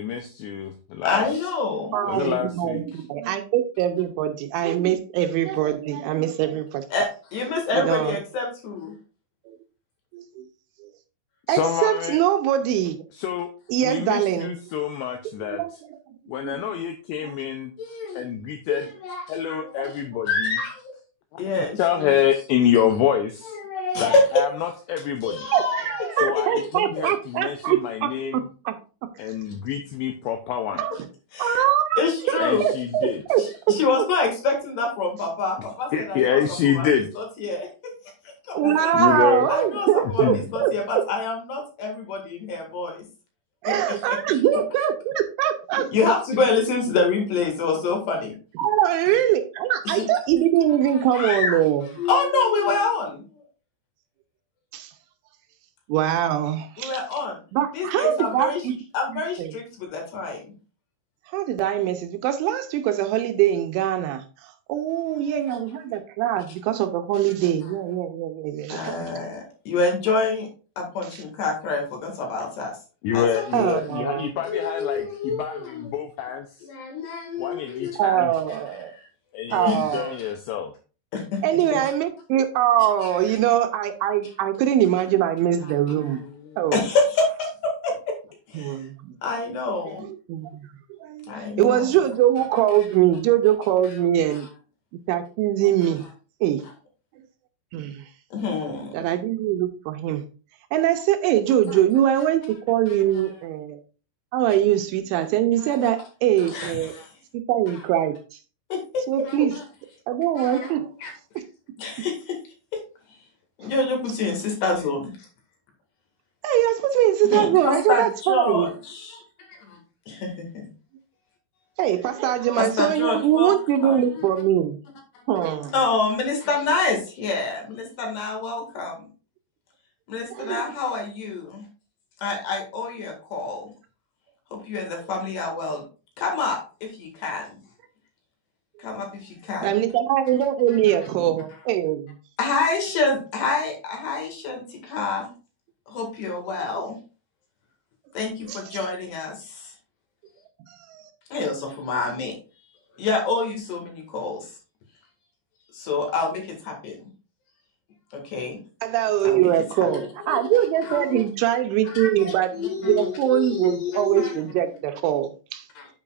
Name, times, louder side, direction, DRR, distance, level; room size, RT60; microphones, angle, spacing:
voice 1, 0.0-1.3 2.1-3.0 11.5-12.2 13.1-13.5 13.8-15.6 16.3-17.7 18.2-18.8 19.3-20.6 21.3-23.6 24.0-25.5 26.2-28.5 29.2-30.8 32.4-33.2 35.9-37.1 38.6-39.5 40.0-40.6 73.0-76.7 77.4-78.3 79.3-80.7 86.2-86.6, left 9 dB, 85° left, 6 dB, 2.5 m, -26 dB
voice 2, 1.0-2.0 6.9-8.9 17.8-18.2 18.7-19.9 20.3-21.0 21.4-22.1 23.6-24.2 25.2-26.2 29.5-29.6 31.3-31.6 32.0-32.6 33.4-36.4 36.8-36.9 37.2-37.7 38.4-38.9 39.5-43.1 43.7-44.0 45.9-48.3 49.9-50.1 51.1-51.6 52.0-53.2 56.8-57.4 57.7-58.6 58.9-60.5 68.7-70.5 70.8-72.8 73.1-73.7 74.4-75.9 76.6-78.0 79.0-79.1 79.5-80.3 81.1-81.4 81.7-81.9 83.0-83.2 85.6-85.7 86.7-88.1 88.5-88.8 89.2-90.1 91.3-91.9 94.3-94.4 98.3-98.9 101.7-101.8 102.9-103.0 105.6-105.7 106.4-107.1 108.7-109.6 110.4-110.7 111.0-111.1 111.8-112.4 112.7-112.8 113.6-115.1 117.2-119.2 119.5-119.8 120.1-120.7 122.6-124.3 125.7-129.0 130.1-131.6 132.2-133.7 134.5-135.8 136.2-137.5 138.8-139.7 140.9-141.0 142.4-145.3 145.9-147.0 148.1-149.7 151.3-152.4 153.0-154.5 155.7-157.1 158.1-158.6 159.2-159.5 159.8-160.5 160.8-161.2 161.9-164.5 165.8-165.9, left 3 dB, 60° left, 2 dB, 3.8 m, -27 dB
voice 3, 1.9-6.8 7.7-8.2 9.5-9.6 10.1-10.5 11.5-13.0 13.7-14.6 15.6-15.7 16.4-16.5 17.2-17.4 25.5-28.8 30.8-30.9 31.4-32.0 32.3-33.7 38.5-40.7 43.6-45.9 48.6-51.9 54.7-54.9 55.9-57.0 57.5-58.8 59.4-59.5 61.3-64.2 64.7-69.0 73.5-74.3 78.0-78.9 79.5-80.1 81.4-86.2 86.6-86.8 88.5-89.1 90.0-90.7 91.0-94.5 95.1-96.1 96.4-96.7 97.7-98.0 98.9-100.2 100.7-103.8 104.3-107.0 107.5-108.2 109.1-109.6 110.1-110.9 111.4-111.5 112.0-112.1 116.4-118.7 121.8-124.8 125.3-125.7 130.3-130.7 139.6-142.2 146.7-146.8 148.5-148.6 150.7-151.1 158.8-165.7, right 12 dB, 80° right, 7 dB, 2.9 m, -22 dB
8.8 x 8.4 x 2.5 m, 0.35 s
omnidirectional pair, 5.8 m